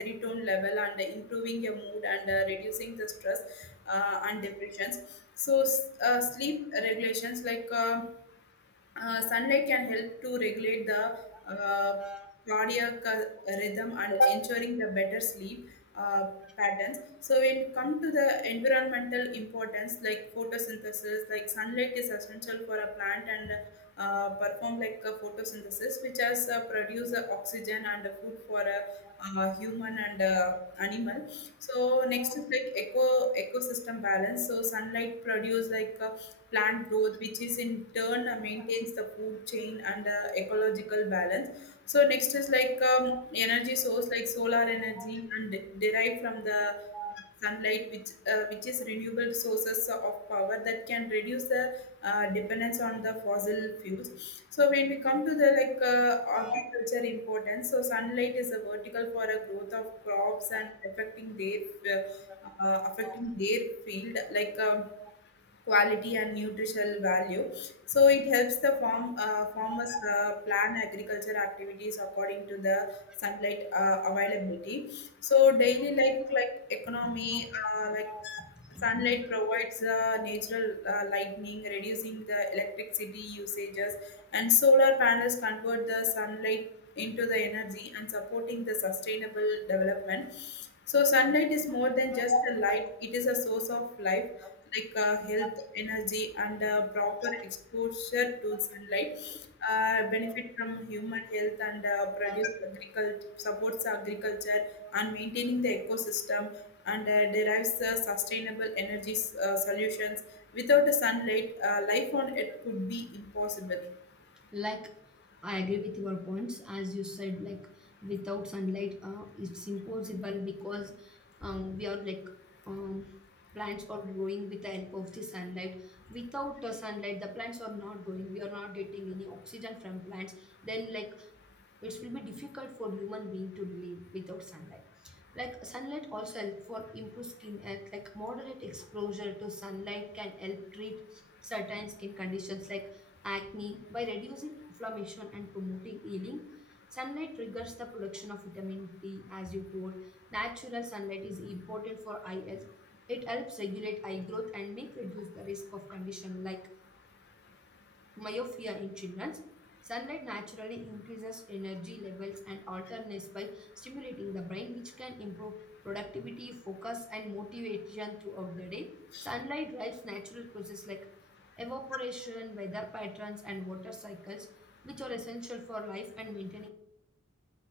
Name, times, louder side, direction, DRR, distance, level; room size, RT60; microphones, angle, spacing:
voice 1, 0.0-3.4 3.9-4.9 5.5-8.0 9.0-11.1 11.5-12.0 12.5-15.6 15.9-16.3 16.6-17.0 17.3-23.6 24.0-28.8 29.2-31.2 31.7-36.1 36.5-38.9 39.2-41.5 41.9-46.7 47.4-48.0 48.3-51.7 52.0-54.3 54.6-60.7 61.0-61.6 61.8-62.0 62.6-64.8 65.7-67.7 67.9-72.8 73.2-74.8 75.2-78.4 78.8-82.6 83.0-83.9 84.3-86.6 87.0-90.2 90.9-92.8 93.1-94.2 94.7-95.5 95.7-97.4 97.7-99.3 99.6-100.3 100.6-102.5 102.9-103.1 103.4-104.6 104.9-106.5 106.9-110.1 110.5-113.8 169.1-169.2, left 3 dB, 50° left, 8 dB, 0.8 m, -29 dB
voice 2, 12.0-12.3 16.4-16.5 29.0-29.1 32.1-32.5 38.4-38.7 40.5-40.6 45.0-45.1 46.9-47.1 56.3-56.6 60.5-60.7 63.0-63.2 69.7-69.8 76.2-76.3 77.2-77.5 78.0-78.2 78.5-78.9 79.3-79.5 92.1-92.2 94.4-94.5 95.4-95.5 97.0-97.2 100.1-100.4 101.0-101.1 102.2-102.4 114.5-114.9 115.4-122.2 122.7-123.1 123.5-131.3 131.8-144.5 144.8-146.4 146.9-152.6 153.1-156.6 158.2-159.4 159.8-165.5 165.8-168.9 169.2-171.1 171.6-174.5 174.8-176.7, left 2 dB, 5° right, 4 dB, 0.8 m, -40 dB
8.1 x 4.2 x 5.7 m, 0.73 s
head